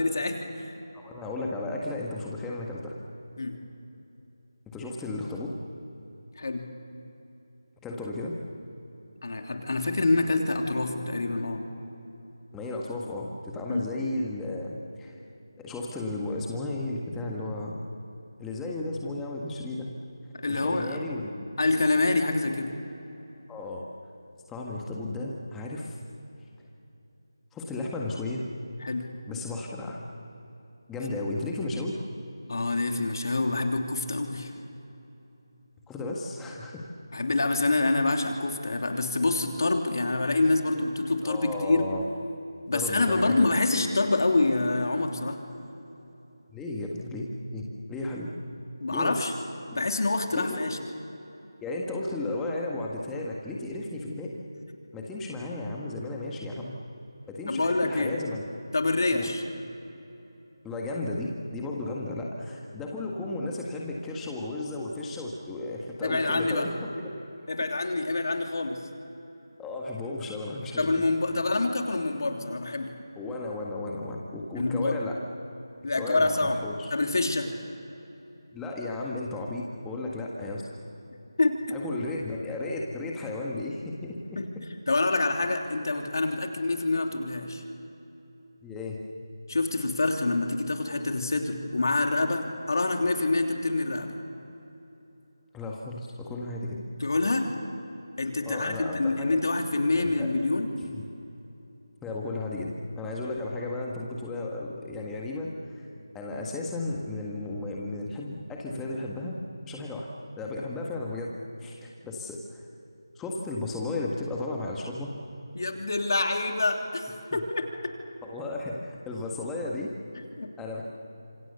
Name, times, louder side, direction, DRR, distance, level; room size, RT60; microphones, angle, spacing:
voice 1, 0.0-0.8 3.4-3.6 6.4-6.7 9.2-11.6 13.7-13.9 20.4-21.0 21.6-22.7 28.8-29.1 32.5-34.5 37.1-41.8 42.7-45.4 48.8-49.3 49.7-50.8 57.5-58.2 58.7-59.4 66.0-66.7 67.5-68.8 70.8-72.9 74.6-74.9 75.8-76.6 76.9-77.5 81.4-81.8 84.4-84.5 84.9-87.6 89.5-94.2 97.0-97.5 98.2-100.7 115.5-117.7 120.4-120.5, left 2 dB, 55° left, 3 dB, 3.1 m, -26 dB
voice 2, 0.9-2.9 4.7-5.5 7.8-8.3 12.5-15.1 15.6-17.8 18.4-19.9 20.5-21.5 21.8-21.9 23.5-23.9 24.5-26.0 27.5-28.5 29.3-30.0 30.9-31.9 35.9-36.8 41.2-42.0 42.7-43.4 46.5-47.3 47.5-47.6 47.9-48.3 48.9-49.3 49.8-50.0 50.3-50.6 51.6-54.4 54.9-56.7 57.3-58.5 59.1-59.3 60.6-67.1 67.6-67.7 69.6-70.9 73.1-75.2 75.9-76.9 78.5-80.6 81.7-84.4 88.6-89.0 95.5-96.8 98.4-99.4 100.0-100.3 100.8-101.0 102.0-105.9 106.1-109.3 109.7-110.1 110.4-112.6 113.1-115.1 117.3-117.4 118.2-119.9 120.6-120.8, left 2 dB, 5° left, -2 dB, 1.7 m, -34 dB
27.0 x 26.0 x 6.9 m, 3.0 s
figure-of-eight pair, 170°, 2 cm